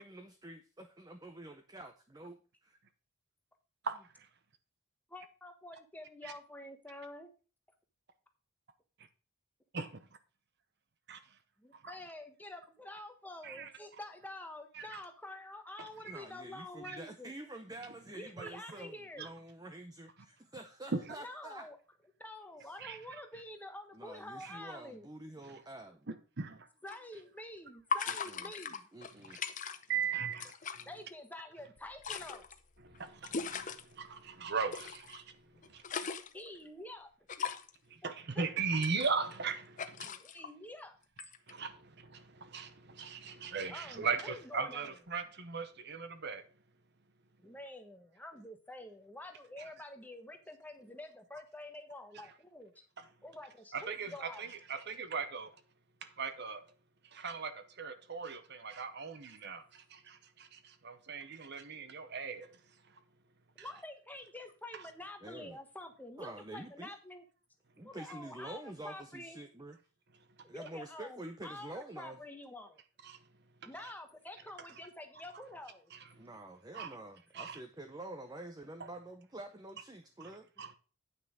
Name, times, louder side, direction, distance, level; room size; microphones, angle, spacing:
voice 1, 0.0-2.4 2.6-2.8 16.1-21.7 23.9-26.1 28.1-28.5 28.9-29.4 65.2-65.6 66.2-66.9 67.8-69.8 70.5-72.2 76.2-80.5, right 1 dB, 15° right, 0.8 m, -48 dB
voice 2, 5.1-7.3 11.6-17.3 18.1-19.3 21.2-21.8 22.2-25.1 26.8-28.9 30.9-32.4 36.0-37.1 38.0-38.4 40.0-41.0 43.5-45.0 47.4-52.7 53.2-54.5 63.6-67.2 67.8-69.4 70.5-72.8 73.6-75.9, left 1 dB, 5° left, 1.1 m, -48 dB
voice 3, 26.4-26.7 29.3-29.4 29.9-30.5 32.8-33.6 33.9-35.2 35.7-35.8 38.0-40.1 41.5-46.4 53.7-55.5 56.2-56.6 57.1-62.5 73.1-73.2 75.9-76.0 76.7-76.9 77.3-77.6 80.6-80.7, right 5 dB, 50° right, 0.8 m, -38 dB
water splashing, 26.9-27.0 27.9-30.0 30.3-30.8 31.8-33.8 34.7-35.2 35.6-36.5 37.3-37.7 38.6-39.5 39.8-40.5 41.2-41.5, left 5 dB, 35° left, 0.7 m, -39 dB
9.2 x 6.0 x 4.8 m
head